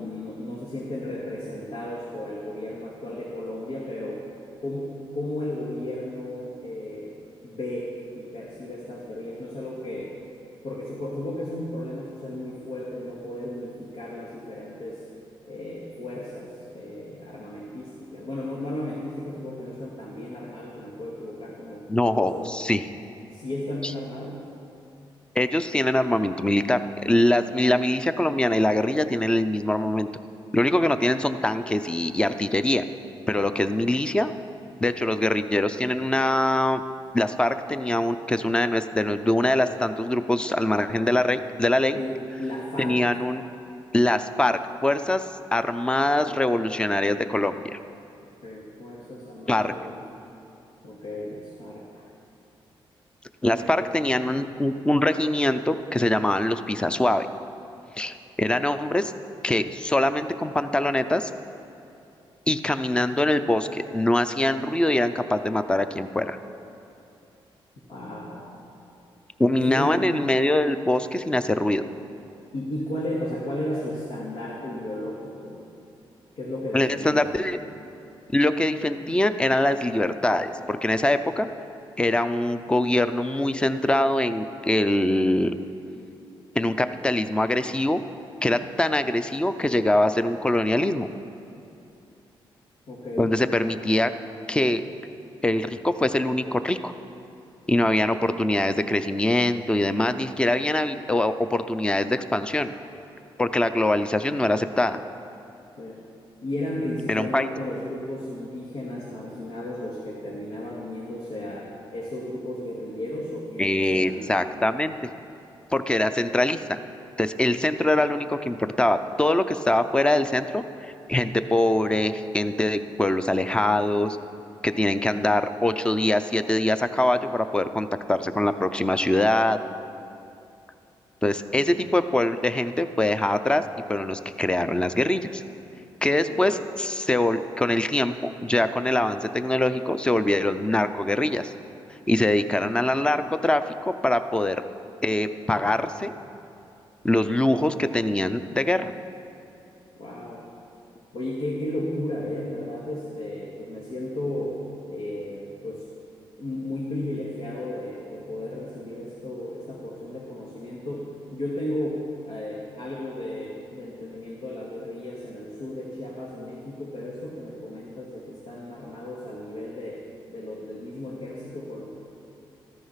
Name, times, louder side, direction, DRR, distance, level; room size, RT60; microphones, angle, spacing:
voice 1, 0.0-4.2 4.6-7.1 7.4-10.1 10.6-15.1 15.5-21.9 22.1-22.5 23.3-24.4 41.9-43.0 48.4-50.0 50.8-52.1 53.5-53.9 54.2-54.5 67.9-68.5 69.5-70.0 72.5-75.6 76.4-77.4 92.9-93.4 105.8-106.0 106.4-114.3 136.3-136.6 150.0-150.5 151.1-154.6 154.9-155.9 156.4-170.0 170.3-171.8, left 1 dB, 85° left, -4 dB, 2.2 m, -34 dB
voice 2, 21.9-22.8 23.8-23.9 25.4-30.1 30.5-32.8 33.3-34.3 34.8-36.8 37.1-42.0 42.8-43.4 43.9-45.3 45.5-47.8 49.5-49.7 53.4-57.3 58.0-59.1 59.4-61.3 62.5-66.4 69.4-71.8 76.7-77.6 78.3-81.5 82.0-85.5 86.5-88.0 88.4-91.1 93.2-94.1 94.5-94.8 95.4-96.9 97.7-102.7 103.4-105.0 107.1-107.5 113.6-115.0 115.7-116.8 117.2-120.6 121.1-124.2 124.6-129.6 131.2-133.6 133.9-135.4 136.0-141.5 142.1-144.6 145.0-146.1 147.0-148.9, left 1 dB, 10° left, 10 dB, 0.5 m, -23 dB
14.0 x 13.0 x 5.7 m, 2.8 s
cardioid pair, 115°, 10 cm